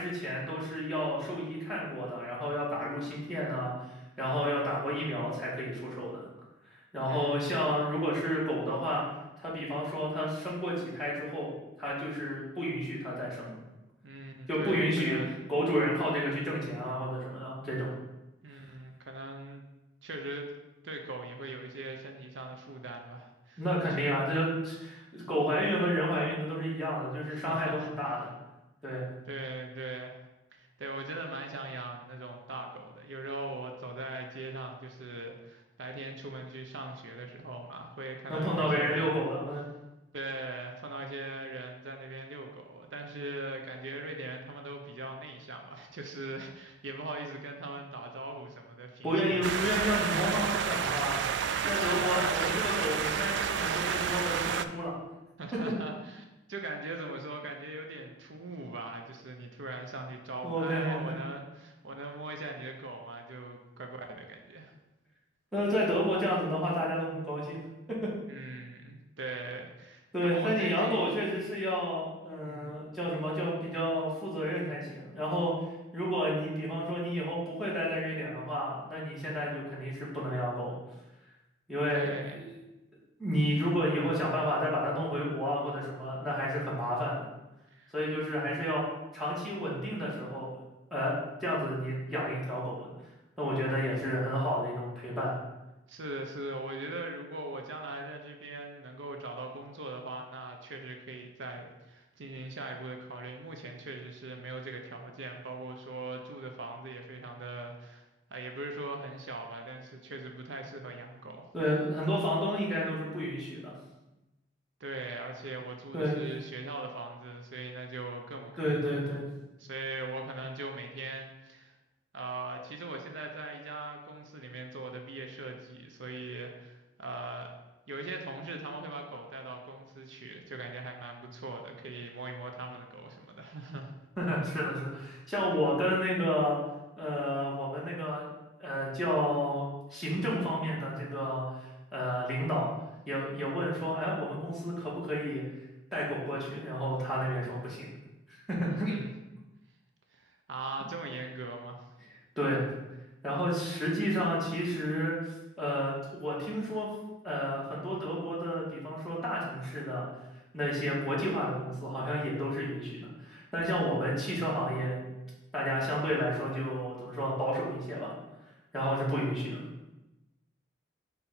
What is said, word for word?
之前都是要兽医看过的，然后要打入芯片呢，然后要打过疫苗才可以出售的。然后像如果是狗的话，它比方说它生过几胎之后，它就是不允许它再生了，嗯，就不允许对，可能，狗主人靠这个去挣钱啊或者什么的这种。嗯，可能确实对狗也会有一些身体上的负担吧。那肯定啊，这狗怀孕和人怀孕的都是一样的，就是伤害都很大的。对，对对对，我真的蛮想养那种大狗的。有时候我走在街上，就是白天出门去上学的时候嘛，会看到有一能碰到别人遛些，狗的，嗯，对，碰到一些人在那边遛狗，但是感觉瑞典人他们都比较内向吧，就是也不好意思跟他们打招呼什么的，平不愿意不时。愿意让你摸吗？不可能吧？在德国，我这个狗每天吃你都被摸的都快哭了。就感觉怎么说，感觉有点突兀吧。就是你突然上去招呼他，OK 哎，我 OK。能我能摸一下你的狗吗？就怪怪的感觉。那在德国这样子的话，大家都很高兴。嗯，对。不过对，我但你养狗最近，确实是要，嗯，叫什么叫比较负责任才行。然后，如果你比方说你以后不会待在瑞典的话，那你现在就肯定是不能养狗，因对为你如果以后想办法再把它弄回国啊或者什么，那还是很麻烦的。所以就是还是要长期稳定的时候，呃，这样子你养一条狗，那我觉得也是很好的一种陪伴。是是，我觉得如果我将来在这边能够找到工作的话，那确实可以再进行下一步的考虑。目前确实是没有这个条件，包括说住的房子也非常的，啊、也不是说很小吧，但是确实不太适合养狗。对，很多房东应该都是不允许的。对，而且我住的是对，学校的房子，所以那就更不可对对能。对，所以我可能就每天，呃，其实我现在在一家公司里面做我的毕业设计，所以，呃，有一些同事他们会把狗带到公司去，就感觉还蛮不错的，可以摸一摸他们的狗什么的。是的，是的。像我跟那个呃，我们那个呃叫行政方面的这个呃领导也也问说，哎，我们公司可不可以带狗过去？然后他那边说不行。啊，这么严格吗？对，然后实际上其实，呃，我听说，呃，很多德国的，比方说大城市的那些国际化的公司，好像也都是允许的。但像我们汽车行业，大家相对来说就怎么说保守一些吧，然后是不允许的。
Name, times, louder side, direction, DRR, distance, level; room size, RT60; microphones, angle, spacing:
voice 1, 0.0-3.7 4.2-6.2 6.9-9.0 9.4-11.5 11.8-13.6 14.5-15.2 15.5-17.9 23.6-28.3 28.8-29.1 38.3-39.6 49.0-51.2 51.7-55.0 60.4-61.2 65.5-67.6 70.1-75.5 75.9-80.7 81.7-82.4 83.2-87.3 87.9-88.8 89.1-90.5 90.9-92.9 93.4-95.4 111.5-113.7 115.9-116.2 118.6-119.2 134.2-136.6 137.0-138.3 138.6-139.6 139.9-141.4 141.9-142.7 143.1-145.4 145.9-147.9 148.5-148.9 152.4-152.7 153.2-156.9 157.2-160.0 160.5-165.0 165.5-168.1 168.7-169.6, equal, ahead, -8 dB, 1.9 m, -31 dB
voice 2, 7.1-7.5 14.0-15.4 18.4-19.6 20.0-20.5 20.8-23.6 23.9-24.0 27.3-28.2 29.2-30.2 30.6-39.2 40.1-49.4 51.7-52.4 55.4-64.7 68.3-71.1 72.4-72.8 81.9-82.4 87.7-87.9 95.9-108.0 108.3-111.5 114.8-118.9 119.6-121.7 122.1-127.5 127.9-133.9 148.7-149.1 150.1-151.8, right 2 dB, 85° right, 4 dB, 0.7 m, -41 dB
sound 1, 49.4-54.6, right 7 dB, 65° right, 0.3 m, -30 dB
4.3 x 4.1 x 5.7 m, 0.98 s
head